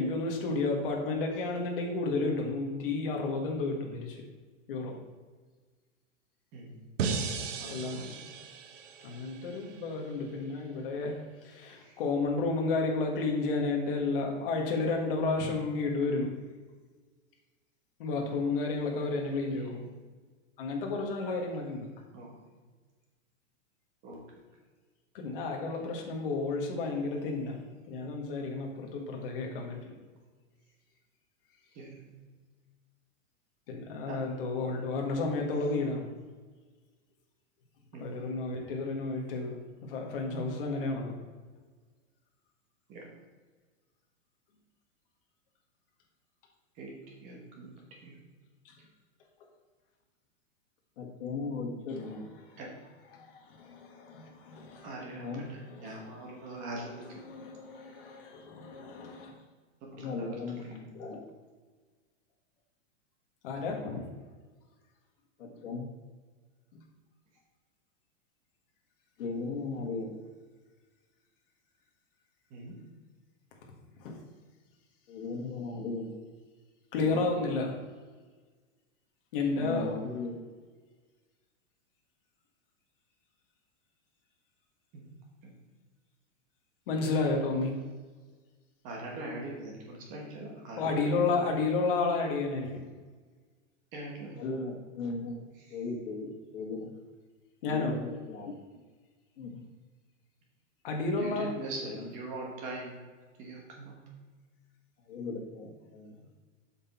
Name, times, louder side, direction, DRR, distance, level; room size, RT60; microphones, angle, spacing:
voice 1, 0.0-4.2 4.7-5.0 7.7-8.1 9.0-16.3 18.0-19.8 20.6-21.9 25.1-29.9 33.7-36.1 38.0-39.6 39.8-41.2 48.6-48.7 53.1-54.9 55.6-56.0 57.2-59.4 63.4-64.0 66.7-66.8 74.0-74.2 76.9-77.8 79.3-80.0 86.9-87.8 90.8-92.8 97.6-97.9 100.8-101.4, left 3 dB, 45° left, 1 dB, 1.5 m, -32 dB
voice 2, 6.5-6.8 7.6-8.1 11.7-12.0 19.5-20.0 22.1-22.3 24.0-24.2 31.7-32.2 34.1-34.2 34.6-34.8 35.3-35.5 37.9-38.3 42.9-43.1 46.7-46.9 47.2-48.2 52.6-52.7 54.8-57.2 58.0-58.1 59.8-60.7 72.5-72.7 84.9-85.1 85.4-85.5 88.8-91.4 93.9-94.3 95.7-95.8 101.2-103.0 103.4-103.9, right 2 dB, 20° right, -1 dB, 1.2 m, -42 dB
sound 1, 7.0-10.1, right 5 dB, 70° right, 1.1 m, -36 dB
voice 3, 51.0-52.3 55.2-55.5 59.9-61.3 65.4-65.9 69.2-70.3 75.1-76.2 77.0-77.2 79.5-80.5 94.4-96.9 97.7-98.6 99.4-99.6 101.8-102.1 105.0-106.2, left 3 dB, 85° left, -2 dB, 1.7 m, -37 dB
7.8 x 6.1 x 4.3 m, 1.4 s
supercardioid pair, 180°, 38 cm